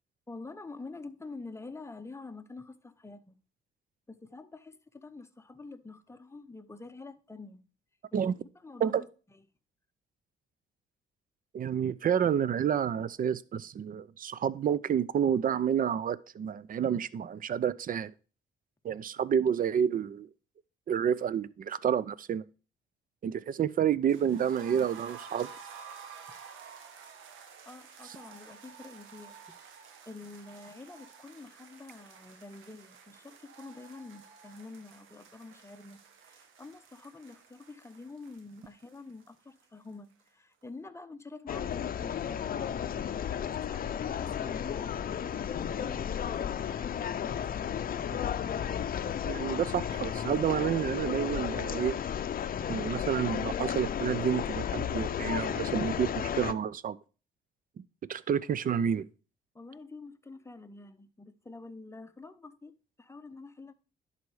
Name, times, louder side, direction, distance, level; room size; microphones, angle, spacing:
voice 1, 0.3-3.4 4.1-7.6 8.1-9.4 27.7-29.4 29.7-36.0 36.3-47.4 59.5-63.7, left 3 dB, 15° left, 0.8 m, -47 dB
voice 2, 11.5-18.1 18.8-20.3 20.9-22.4 23.2-25.5 49.3-52.0 52.7-57.0 57.8-57.9 58.1-59.0, right 8 dB, 45° right, 0.5 m, -29 dB
sound 1, 24.1-39.9 40.2-40.3 40.6-40.7, right 6 dB, 85° right, 1.3 m, -51 dB
sound 2, 41.5-56.5, left 9 dB, 45° left, 0.6 m, -33 dB
11.0 x 4.2 x 4.8 m
cardioid pair, 90°, 20 cm